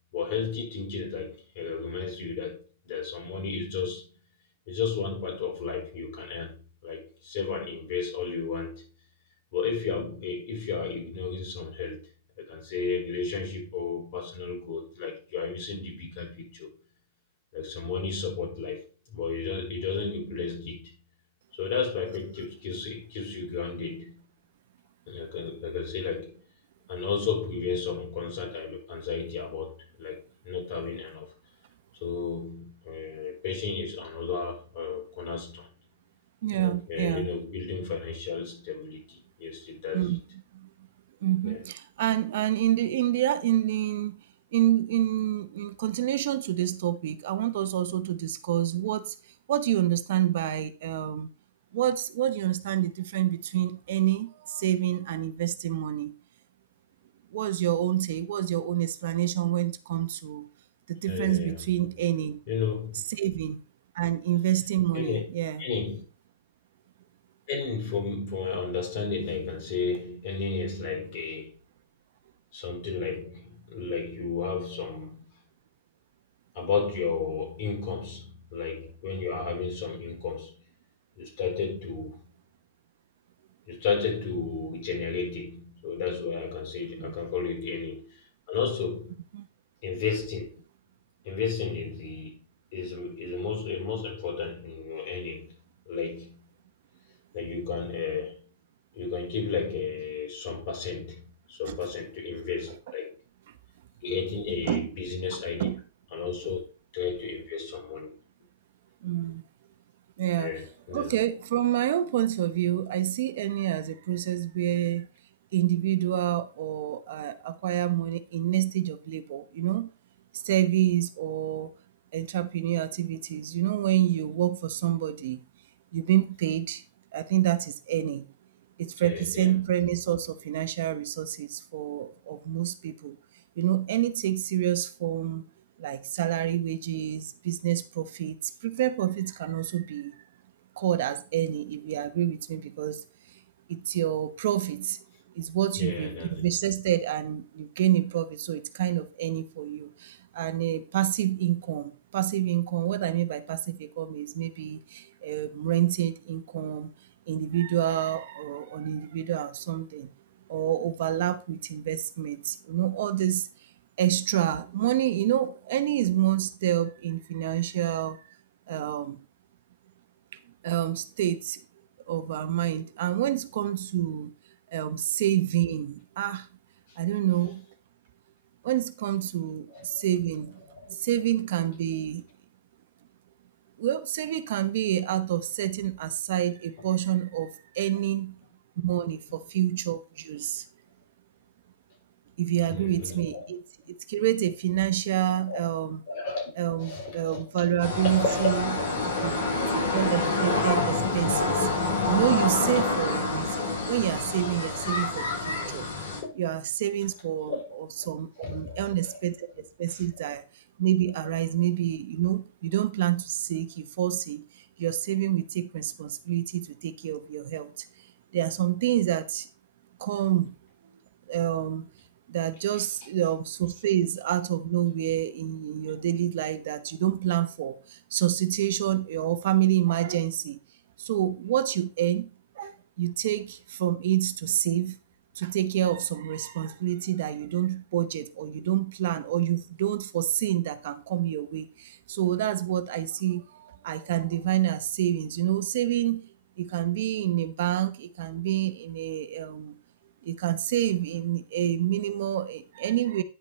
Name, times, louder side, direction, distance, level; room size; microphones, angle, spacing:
voice 1, 0.1-4.1 4.7-8.9 9.5-12.1 12.4-16.8 17.5-21.0 21.5-24.3 25.1-26.4 26.9-31.3 32.0-35.8 36.5-40.2 41.4-41.6 61.1-62.1 62.5-62.9 64.9-65.2 65.6-66.0 67.5-71.6 72.5-75.4 76.5-80.6 81.2-82.2 83.7-89.2 89.8-90.5 91.2-92.5 92.7-95.5 95.9-96.5 97.3-98.5 98.9-103.2 104.0-105.7 106.1-106.6 106.9-108.2 110.4-111.2 129.0-129.6 145.8-146.4 176.9-177.0 179.7-180.1 180.7-180.9 186.8-186.9 192.6-193.5 193.8-193.9 195.5-195.6 196.1-200.3 203.3-203.4 206.2-206.3 207.5-207.6 208.0-208.1 208.4-209.2 209.9-210.0 222.8-222.9, left 5 dB, 55° left, 5.2 m, -33 dB
voice 2, 36.4-37.3 39.9-40.2 40.5-40.7 41.2-44.2 44.5-49.1 49.5-51.3 51.7-56.1 57.3-60.5 60.9-62.4 63.1-63.6 63.9-65.6 86.9-87.1 89.3-89.5 101.7-101.8 104.7-104.9 105.6-105.8 109.0-109.4 110.2-110.5 110.9-115.1 115.5-119.9 120.3-121.7 122.1-125.4 125.9-126.8 127.1-128.3 128.8-133.2 133.6-135.4 135.8-138.4 138.6-140.2 140.8-143.0 143.3-143.4 143.7-145.0 145.3-156.9 157.3-160.1 160.5-163.5 164.0-168.2 168.7-169.2 170.6-171.6 172.1-174.3 174.7-176.5 177.0-177.6 178.6-180.6 180.9-182.2 183.8-188.4 188.8-190.6 192.4-193.6 194.1-196.0 196.6-198.7 199.2-205.9 206.4-209.5 209.8-210.4 210.8-218.1 218.3-219.5 220.0-220.5 221.3-221.9 222.3-230.6 231.0-235.0 235.3-246.3 246.6-249.7 250.2-253.2, right 12 dB, 65° right, 0.9 m, -28 dB
sound 1, 197.8-206.2, left 3 dB, 85° left, 5.1 m, -27 dB
9.9 x 5.4 x 4.2 m
supercardioid pair, 155°, 0 cm